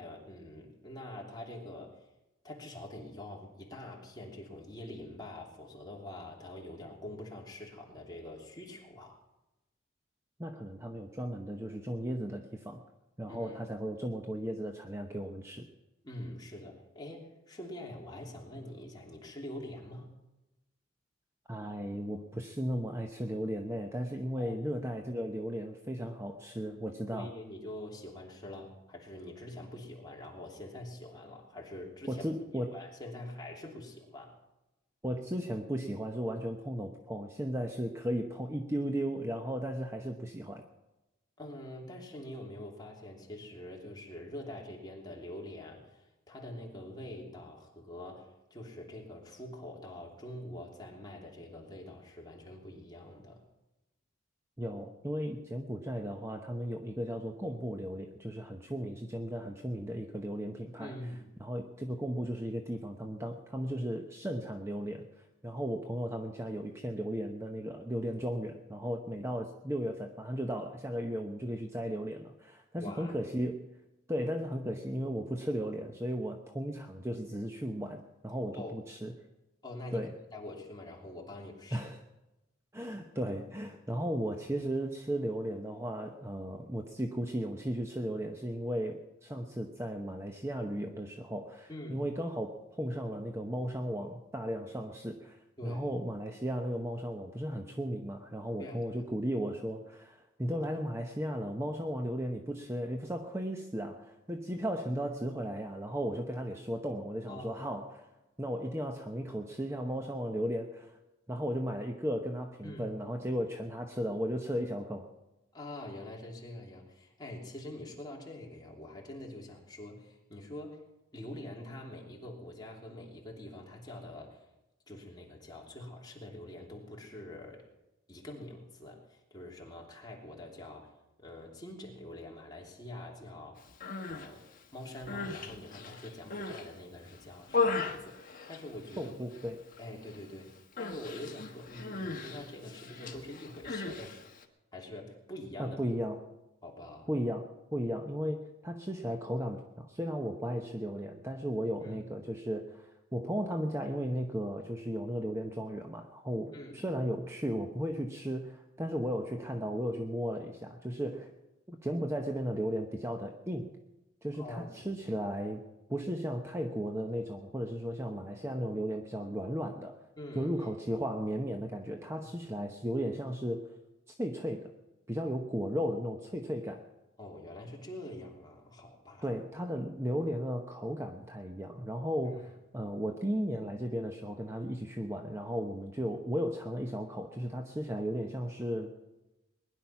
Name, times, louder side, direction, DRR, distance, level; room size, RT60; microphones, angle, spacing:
voice 1, 0.0-2.1 2.4-9.2 13.3-13.6 16.0-20.1 24.4-24.6 27.1-32.3 32.7-34.4 41.4-53.4 60.8-61.3 69.2-69.3 72.8-73.2 78.5-78.8 79.6-81.9 91.7-92.1 95.6-95.8 98.6-99.0 107.3-107.6 112.6-112.9 115.5-120.8 121.1-124.5 124.9-127.7 128.1-133.7 134.0-139.2 139.8-144.2 144.7-145.8 146.6-147.1 151.8-152.1 156.5-156.8 164.4-165.0 170.2-170.7 177.2-179.3 182.2-182.4, left 1 dB, 20° left, -2 dB, 3.1 m, -45 dB
voice 2, 10.4-12.8 13.2-15.7 21.5-27.3 32.1-32.8 35.0-40.7 54.6-60.9 61.4-73.6 74.1-79.1 79.9-80.1 81.7-82.0 82.7-95.4 95.6-108.1 108.4-111.0 111.3-115.1 139.0-139.6 145.6-146.2 147.1-161.3 161.7-163.7 164.2-165.6 165.9-170.0 170.3-173.7 174.1-174.7 175.1-176.8 179.2-188.9, equal, 15° right, 4 dB, 0.9 m, -35 dB
Human voice, 133.7-134.3 134.9-136.7 137.1-139.1 139.4-139.8 140.1-140.3 140.8-144.4, left 4 dB, 40° left, 1.5 m, -37 dB
20.5 x 11.0 x 5.9 m, 0.98 s
head